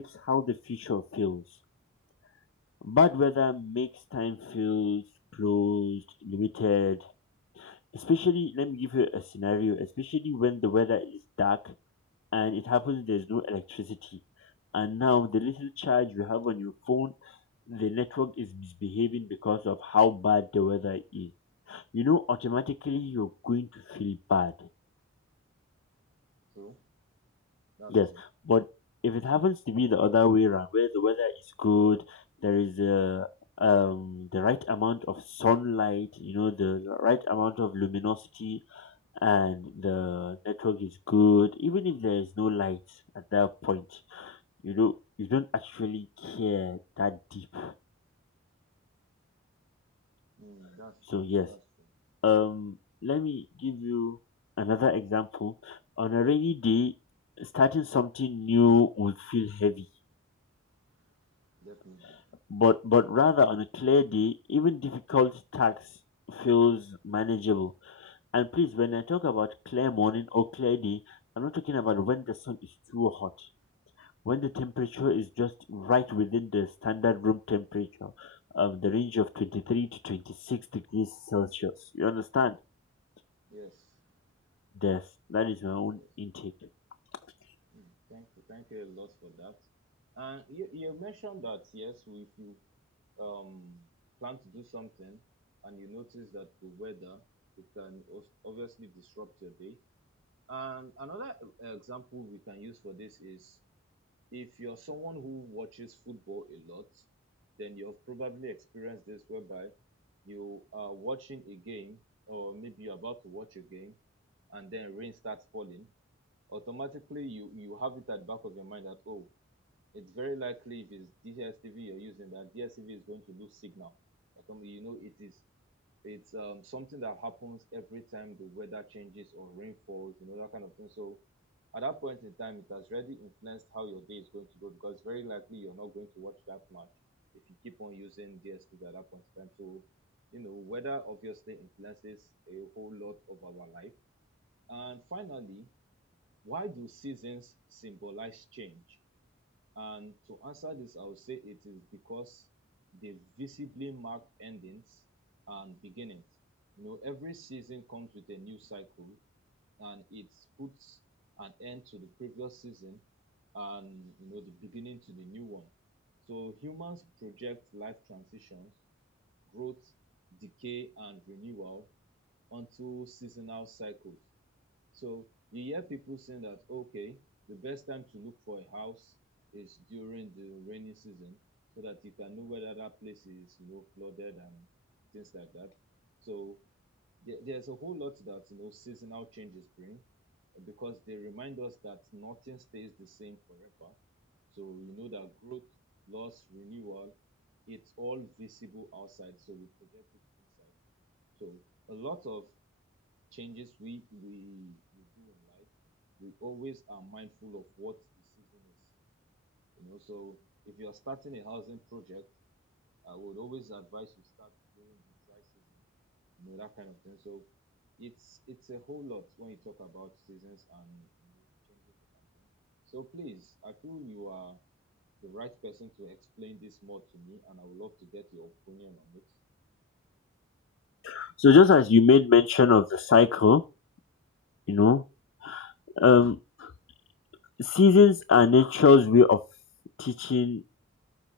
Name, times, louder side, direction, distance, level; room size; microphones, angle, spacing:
voice 1, 0.0-1.4 2.8-5.0 5.4-7.1 7.6-11.7 12.3-14.2 14.7-17.4 17.7-21.3 21.7-24.7 27.9-28.6 29.0-31.3 31.6-33.3 33.6-38.9 39.2-43.0 43.3-44.4 44.6-44.9 45.2-47.7 51.0-51.5 52.2-52.8 53.0-54.2 54.6-56.9 57.4-59.9 62.0-62.2 62.5-65.9 66.3-73.5 74.3-81.7 82.0-82.6 84.8-86.5 231.0-233.6 234.7-235.0 235.4-236.7 237.6-239.4 240.0-240.6, left 5 dB, 65° left, 0.4 m, -26 dB
voice 2, 27.8-28.2 50.4-51.6 61.6-62.2 83.5-83.9 86.0-86.1 87.7-89.5 90.2-92.6 93.2-93.9 94.2-95.2 95.6-97.2 97.7-99.8 100.5-103.6 104.3-106.9 107.6-109.7 110.2-112.0 112.3-113.9 114.5-115.9 116.5-119.3 119.9-123.9 124.5-125.4 126.0-131.2 131.7-136.9 137.6-139.8 140.3-142.2 142.5-143.9 144.7-145.7 146.4-148.8 149.8-152.4 152.9-154.8 155.5-156.2 156.8-159.2 159.8-161.0 161.4-163.0 163.5-165.7 166.3-168.7 169.5-169.8 170.4-171.9 172.5-174.2 174.9-175.2 175.5-177.2 177.5-179.1 179.5-181.4 181.8-184.7 185.1-185.7 186.2-186.6 187.2-190.0 190.5-193.9 194.5-195.6 196.1-197.1 197.7-200.0 200.6-200.7 201.4-201.6 201.9-202.5 203.3-205.6 206.2-208.0 208.4-208.7 209.8-210.4 210.7-212.2 213.0-214.1 214.4-214.5 214.7-215.0 215.3-215.4 216.4-217.4 218.0-221.4 221.7-221.8 222.9-224.6 225.2-229.2, right 2 dB, 75° right, 1.0 m, -44 dB
13.0 x 4.5 x 2.9 m
head